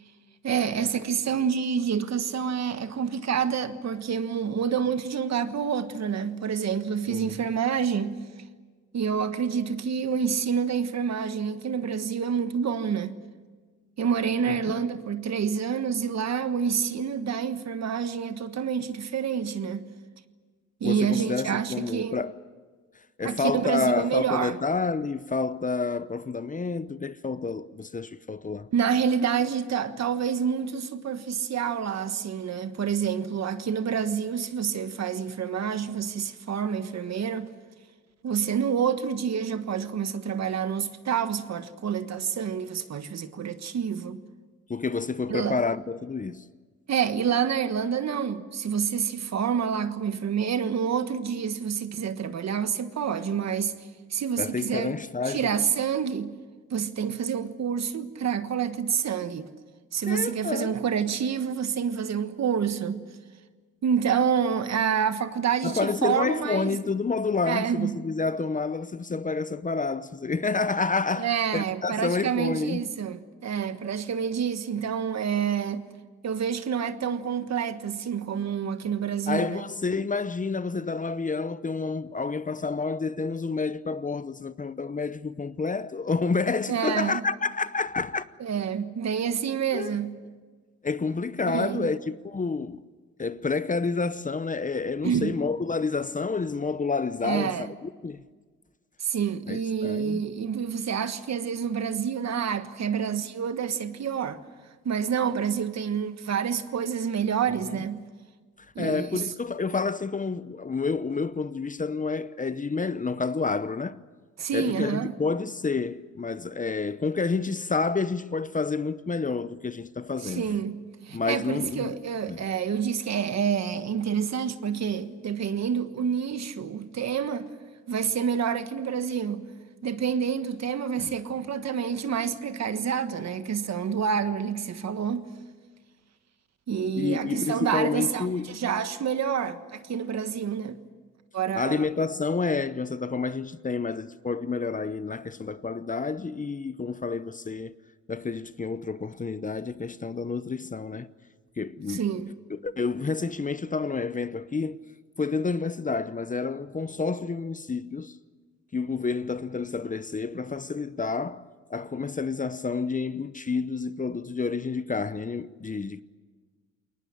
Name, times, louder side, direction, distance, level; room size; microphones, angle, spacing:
voice 1, 0.4-8.2 8.9-13.2 14.0-19.9 20.8-22.2 23.2-24.6 28.7-37.5 38.2-44.2 45.3-45.6 46.9-53.7 54.1-54.9 55.2-56.3 56.7-59.5 59.9-63.0 63.8-66.8 67.5-67.9 71.2-75.8 76.2-79.6 86.7-87.2 88.4-90.1 91.5-91.9 95.0-95.3 97.2-97.7 99.0-104.4 104.8-108.0 108.7-109.2 114.4-115.1 120.2-120.8 121.1-127.5 127.9-129.4 129.8-135.2 136.7-140.8 141.3-141.9 151.9-152.3, right 7 dB, 60° right, 1.4 m, -28 dB
voice 2, 20.8-22.3 23.2-28.7 44.7-46.5 54.4-55.5 60.1-60.8 65.6-72.9 79.3-88.3 89.7-89.9 90.8-92.8 93.2-98.2 99.5-100.2 107.6-107.8 108.8-114.0 114.5-120.6 121.1-122.0 122.3-122.4 131.0-131.1 137.0-138.6 141.5-147.7 148.1-151.1 151.6-152.0 152.5-154.8 155.2-158.2 158.7-166.0, left 4 dB, 25° left, 0.8 m, -29 dB
22.0 x 19.0 x 10.0 m
cardioid pair, 75°, 30 cm